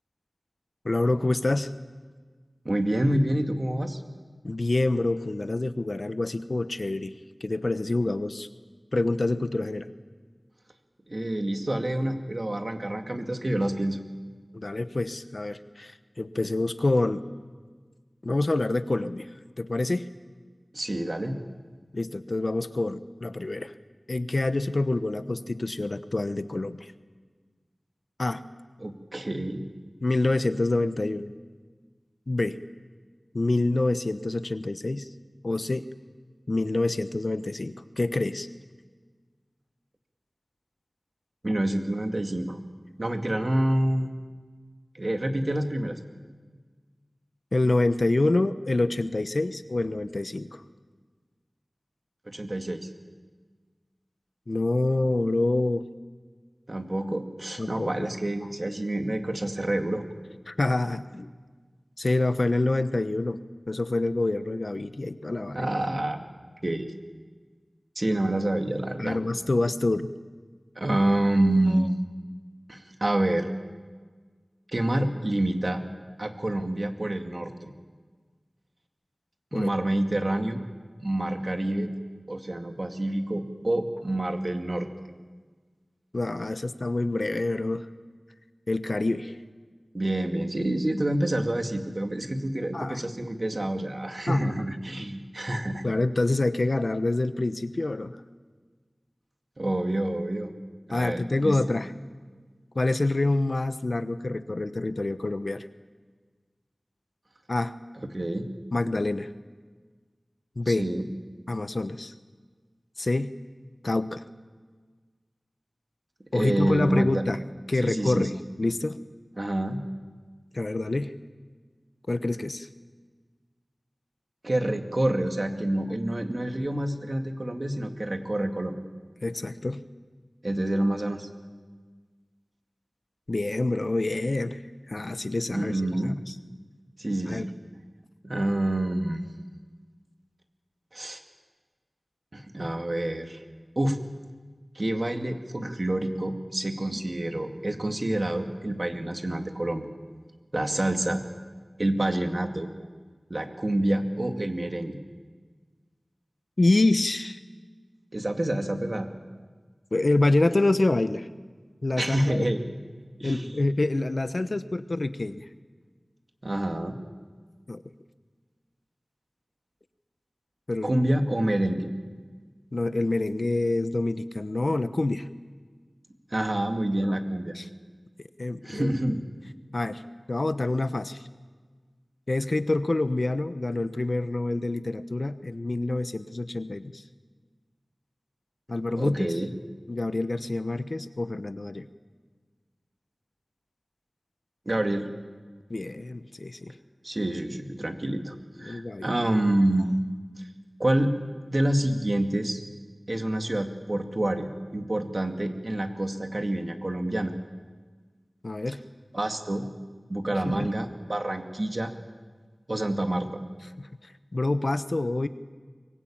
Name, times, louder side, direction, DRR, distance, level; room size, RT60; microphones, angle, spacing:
voice 1, 0.8-1.7 4.4-7.1 7.4-8.5 8.9-9.9 14.5-17.2 18.2-19.3 19.6-20.1 21.9-23.7 24.1-26.9 28.2-28.4 30.0-31.3 32.3-32.6 33.3-35.1 35.4-35.9 36.5-38.5 47.5-50.6 54.5-55.9 57.6-58.1 60.5-61.3 62.0-63.4 63.7-65.7 69.0-70.1 71.7-71.8 79.5-79.7 86.1-87.9 88.7-89.4 92.7-93.0 94.3-94.5 95.8-98.2 100.9-101.9 102.7-105.7 107.5-107.7 108.7-109.3 110.6-110.9 111.5-112.1 113.0-113.3 113.8-114.2 116.3-117.4 117.7-119.0 120.5-121.3 122.1-122.7 129.2-129.8 133.3-134.6 134.9-136.1 137.3-137.5 156.6-157.4 159.9-161.3 161.8-162.4 163.2-165.5 167.7-167.8 170.7-170.9 172.7-175.3 177.0-177.2 177.5-177.7 178.4-178.9 179.7-180.0 180.3-181.3 182.3-187.0 188.7-189.4 189.9-191.9 195.7-196.8 198.6-199.1 208.4-208.8 210.4-210.7 213.8-213.9 214.3-215.3, left 2 dB, 70° left, 11 dB, 1.0 m, -27 dB
voice 2, 2.6-4.0 11.1-14.0 20.7-21.4 28.8-29.6 41.4-42.6 43.0-44.1 44.9-46.0 52.3-52.9 56.7-60.0 65.5-66.2 66.6-66.9 68.0-69.2 70.8-71.9 72.7-73.5 74.7-75.8 76.2-77.7 79.5-80.6 81.0-81.9 82.3-84.9 89.9-95.8 99.6-100.5 100.9-101.6 108.1-108.5 110.7-111.1 116.3-117.2 117.8-118.4 119.4-119.8 124.4-128.8 130.4-131.3 135.5-136.1 137.0-137.5 138.2-139.2 140.9-141.2 142.3-143.4 143.8-144.0 144.8-149.9 150.5-151.2 151.8-152.7 153.3-155.0 158.1-159.1 162.0-162.6 163.2-163.5 166.4-167.0 170.8-171.9 176.3-177.5 178.6-179.2 189.0-189.5 194.7-195.1 197.0-199.9 200.8-201.1 201.5-202.6 203.1-207.3 209.1-209.7 210.1-211.9 212.7-213.4, right 1 dB, 55° right, 5 dB, 2.3 m, -27 dB
23.5 x 21.0 x 8.8 m, 1.4 s
wide cardioid pair, 55°, 0 cm